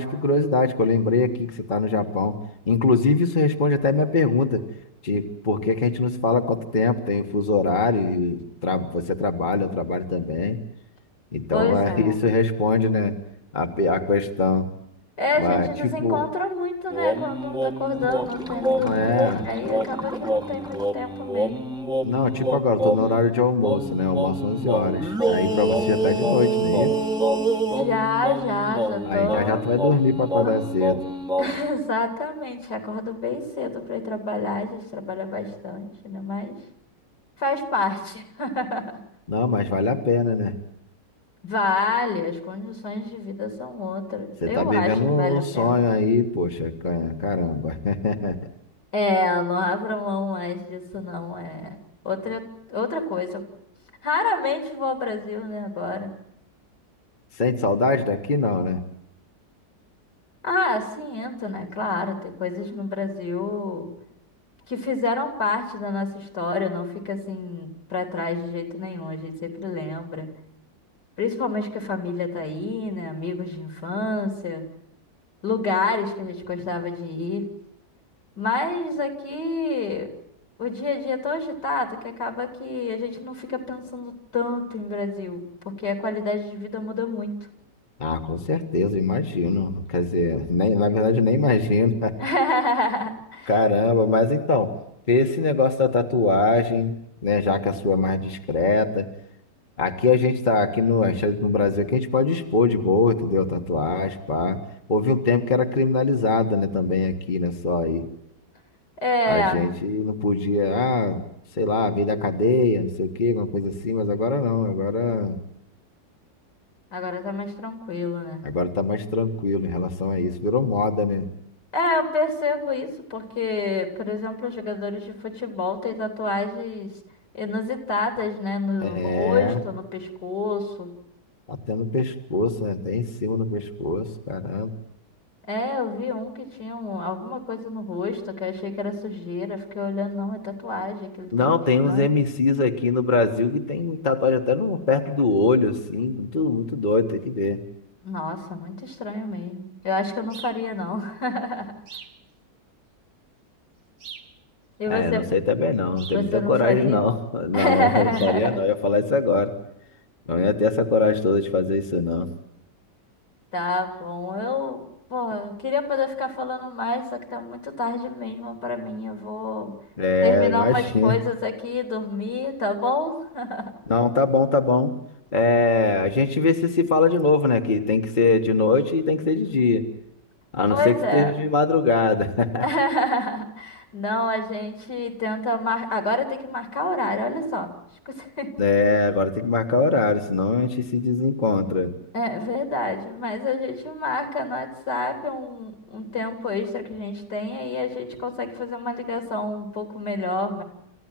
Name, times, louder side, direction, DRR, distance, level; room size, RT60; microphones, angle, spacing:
voice 1, 0.0-2.3 2.6-4.6 5.0-10.6 11.3-13.2 13.5-14.7 15.4-15.7 16.0-16.2 18.8-19.5 22.0-26.9 29.0-31.0 39.3-40.5 44.4-48.4 57.4-58.8 88.0-92.1 93.5-94.7 95.1-96.9 97.2-99.1 99.8-104.6 104.9-108.1 109.3-111.2 111.6-115.4 118.4-121.3 128.8-129.6 131.5-134.7 141.3-147.6 154.9-159.5 160.3-162.3 170.0-171.1 173.9-174.9 175.3-179.8 180.5-182.6 188.6-191.9, left 3 dB, 30° left, 4 dB, 1.6 m, -22 dB
voice 2, 11.5-12.2 15.2-19.0 19.3-21.6 27.7-29.6 30.4-30.5 31.4-36.6 37.4-39.0 41.4-45.7 48.9-51.8 52.0-53.4 54.0-56.2 60.4-63.9 64.7-70.3 71.2-74.6 75.4-77.5 78.4-80.1 80.6-85.4 85.8-87.4 92.2-93.5 109.0-109.6 116.9-118.5 121.7-126.9 127.3-130.9 135.5-141.5 141.8-142.1 148.0-151.7 154.8-155.2 156.1-157.0 157.5-158.6 163.5-164.8 165.1-169.7 170.2-173.7 180.7-181.3 182.6-187.7 188.1-188.5 192.1-200.6, left 3 dB, 70° left, 5 dB, 4.2 m, -27 dB
sound 1, 16.9-23.2 23.6-31.7, right 1 dB, 5° right, 1.4 m, -26 dB
sound 2, 150.3-150.6 151.9-152.2 154.0-154.4 156.0-156.3 158.1-158.4, right 6 dB, 75° right, 2.0 m, -40 dB
28.5 x 15.0 x 9.1 m, 0.80 s
omnidirectional pair, 1.9 m